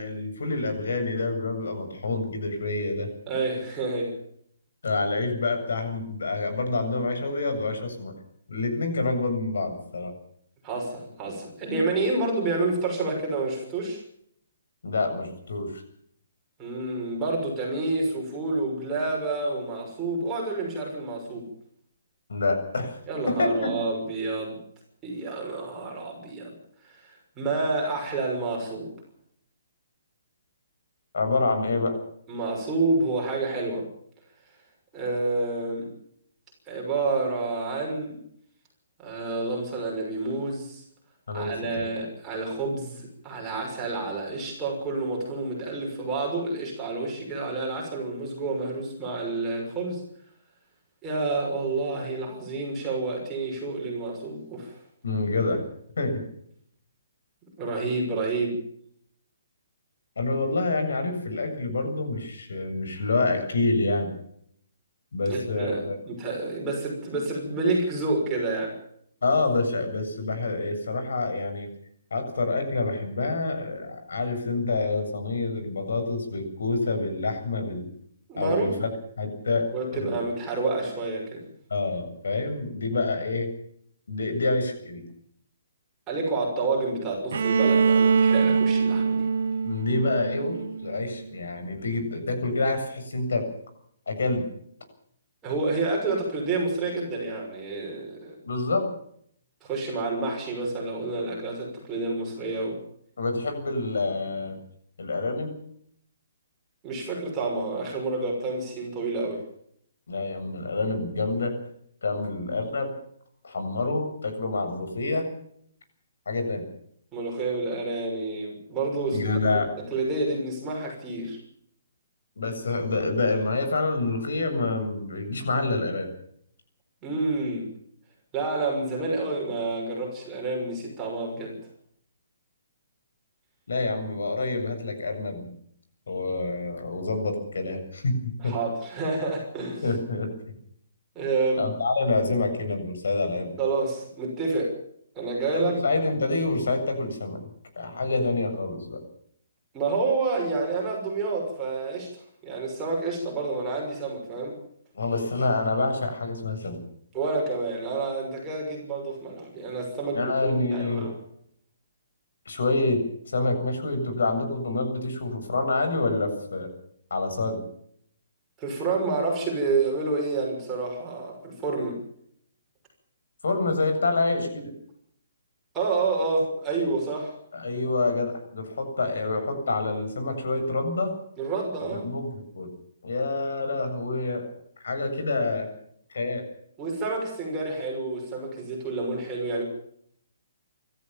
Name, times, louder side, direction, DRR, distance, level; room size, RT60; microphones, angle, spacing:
voice 1, 0.0-3.1 4.8-8.1 8.5-10.1 14.8-15.8 22.3-22.9 23.3-23.7 31.1-32.0 41.3-41.8 55.0-55.6 56.0-56.2 60.2-64.1 65.1-65.9 69.2-71.7 72.1-77.9 78.4-78.9 79.2-79.7 79.9-80.2 81.7-83.5 84.1-85.0 89.6-93.4 94.1-94.4 98.4-98.9 103.2-104.6 105.0-105.5 110.1-111.5 112.0-112.9 113.4-115.3 116.3-116.6 119.1-119.7 122.4-126.1 133.7-135.5 136.1-138.5 139.8-140.3 141.6-143.5 145.5-147.4 147.8-149.0 154.9-156.8 160.1-161.1 162.5-163.0 163.3-166.7 167.1-167.6 173.4-174.7 177.5-181.1 181.9-182.7 183.0-185.7 186.1-186.4, left 3 dB, 80° left, 7 dB, 7.7 m, -27 dB
voice 2, 3.3-4.1 10.6-14.0 16.6-21.5 23.1-24.6 25.0-26.5 27.0-28.9 32.3-33.9 34.9-35.9 36.7-38.2 39.0-40.8 41.3-50.0 51.0-54.7 57.6-58.6 65.3-68.7 78.3-78.7 79.7-81.4 86.1-89.3 95.4-98.4 99.6-102.8 106.8-109.4 117.1-119.2 119.5-119.6 119.9-121.4 127.0-127.7 128.3-131.6 138.4-139.8 141.1-141.6 143.6-144.7 145.1-145.7 149.7-152.1 152.4-154.6 157.1-161.1 168.6-172.0 175.7-177.3 181.4-182.1 186.8-189.7, right 3 dB, 10° right, -2 dB, 6.2 m, -29 dB
Bowed string instrument, 87.3-91.2, right 5 dB, 55° right, 1.0 m, -23 dB
27.5 x 13.5 x 7.3 m, 0.66 s
hypercardioid pair, 175°, 0 cm